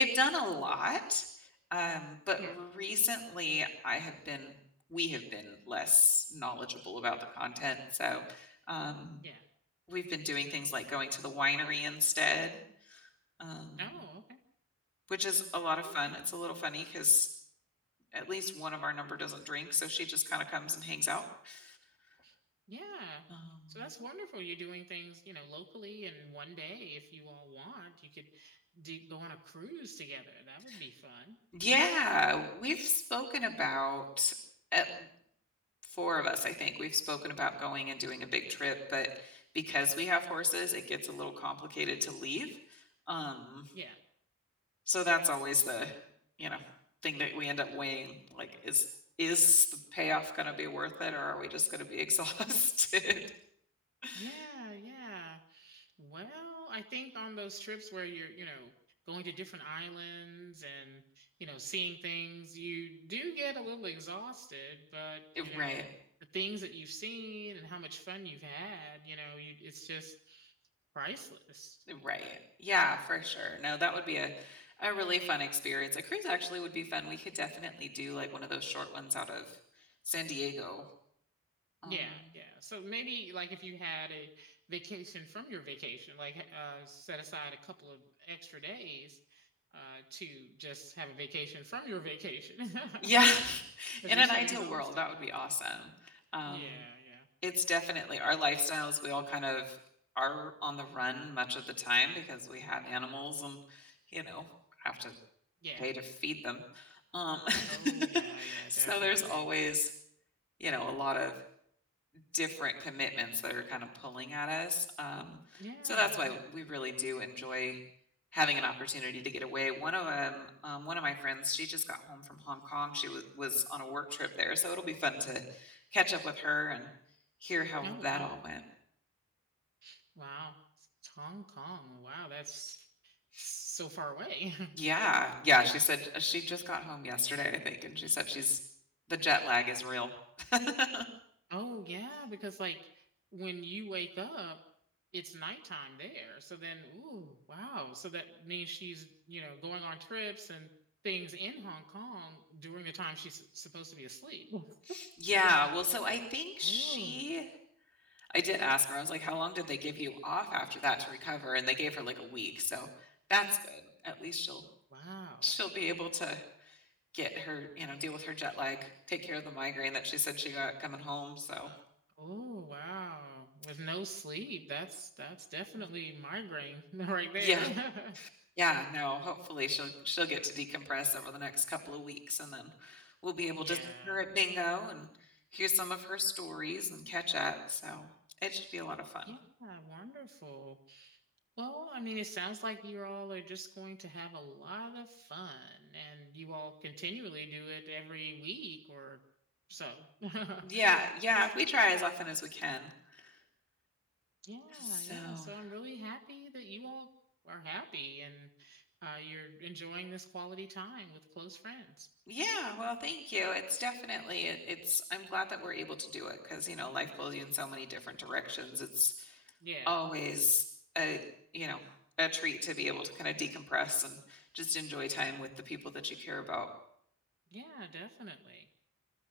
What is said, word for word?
I've done a lot, um, but Yeah. recently I have been we have been less knowledgeable about the content, so, um, Yeah. we've been doing things like going to the winery instead, um, Oh, okay. which is a lot of fun. It's a little funny because at least one of our number doesn't drink, so she just kinda comes and hangs out. Yeah. So Um that's wonderful. You're doing things, you know, locally, and one day, if you all want, you could do, go on a cruise together. That would be fun. Yeah, we've spoken about at four of us, I think, we've spoken about going and doing a big trip, but because we have horses, it gets a little complicated to leave. Um, Yeah. so that's always the, you know, thing that we end up weighing, like, is is the payoff gonna be worth it, or are we just gonna be exhausted? Yeah, yeah. Well, I think on those trips where you're, you know, going to different islands and, you know, seeing things, you do get a little exhausted, but, you know, Right. the things that you've seen and how much fun you've had, you know, you it's just priceless. Right. Yeah, for sure. No, that would be a a really fun experience. A cruise actually would be fun. We could definitely do like one of those short ones out of San Diego. Yeah, Um, yeah. So maybe like if you had a vacation from your vacation, like uh, set aside a couple of extra days uh, to just have a vacation from your vacation yeah, because in you're an so ideal world, exhausted. that would be awesome. Um, Yeah, yeah, it's definitely our lifestyles. We all kind of are on the run much of the time because we have animals and, you know, have to yeah. pay to feed them. Um, Oh, yeah, yeah, so there's definitely. always, you know, a lot of different commitments that are kind of pulling at us. Um, so that's Yeah, why we really do enjoy having an opportunity to get away. One of them, um, one of my friends, she just got home from Hong Kong. She was was on a work trip there, so it'll be fun to catch up with her and hear how oh that wow, all went. wow. Hong Kong. Wow, that's so far away. Yeah, yeah. She said uh, she just got home yesterday, I think, and she said she's the jet lag is real. Oh, yeah, because like when you wake up, it's nighttime there. So then, ooh, wow. So that means she's, you know, going on trips and things in Hong Kong during the time she's supposed to be asleep. Yeah, well, so I think Oh, she I did ask her, I was like, "How long did they give you off after that to recover?" And they gave her, like, a week, so that's good. At least she'll wow. she'll be able to get her you know, deal with her jet lag, take care of the migraine that she said she got coming home, so Oh, wow. With no sleep. That's that's definitely migraine right yeah. there. Yeah, no, hopefully she'll she'll get to decompress over the next couple of weeks, and then we'll be able to see her Yeah. at bingo and hear some of her stories and catch up, so it should be a lot of fun. Yeah, wonderful. Well, I mean, it sounds like you all are just going to have a lot of fun and you all continually do it every week or so. Yeah, yeah, we try as often as we can. Yeah, yeah. So So I'm really happy that you all are happy and uh, you're enjoying this quality time with close friends. yeah, well, thank you. It's definitely it, it's I'm glad that we're able to do it because you know life pulls you in so many different directions. It's Yeah, always a you know a treat to be able to kind of decompress and just enjoy time with the people that you care about. yeah, definitely.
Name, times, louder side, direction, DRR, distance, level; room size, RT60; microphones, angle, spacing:
voice 1, 0.0-4.6 4.9-9.2 9.9-12.6 12.9-13.0 13.4-13.8 15.1-17.3 18.1-21.8 23.3-23.8 30.7-30.8 31.5-34.3 34.7-35.1 36.0-43.7 44.9-46.0 46.4-46.6 47.0-48.9 49.2-53.2 54.0-54.4 65.4-65.8 71.9-79.6 80.1-80.8 81.8-81.9 93.0-96.8 97.4-99.8 100.2-104.5 104.8-105.1 105.8-105.9 106.2-109.9 110.6-111.3 112.3-117.8 118.3-126.9 127.4-128.6 133.3-133.5 134.8-138.6 139.1-140.1 140.4-141.0 154.9-157.5 158.3-162.9 163.3-164.7 165.4-166.8 167.1-171.7 177.4-177.7 178.6-183.8 184.0-185.1 185.5-188.1 188.4-189.2 200.6-202.9 204.7-205.5 212.3-219.4 219.9-220.6 220.9-221.2 221.5-221.8 222.2-226.7, left 3 dB, 5° left, -2 dB, 3.9 m, -34 dB
voice 2, 13.8-14.4 15.8-16.2 22.2-22.3 22.7-23.2 23.7-31.4 43.7-44.0 54.1-58.7 59.1-65.9 66.3-70.5 70.9-71.8 81.8-89.5 89.7-93.1 94.0-95.0 96.5-97.3 105.6-105.9 107.7-109.5 115.6-116.4 127.8-128.3 129.8-134.8 141.5-143.1 143.3-144.6 145.1-150.7 151.0-155.0 155.3-155.4 156.6-157.2 164.9-165.5 171.6-171.8 172.2-178.2 183.6-184.2 189.2-191.2 191.6-199.2 199.7-201.0 204.4-207.1 207.4-212.1 219.6-220.0 227.5-228.7, right 3 dB, 50° right, 9 dB, 1.5 m, -44 dB
26.0 x 15.0 x 7.9 m, 0.64 s
head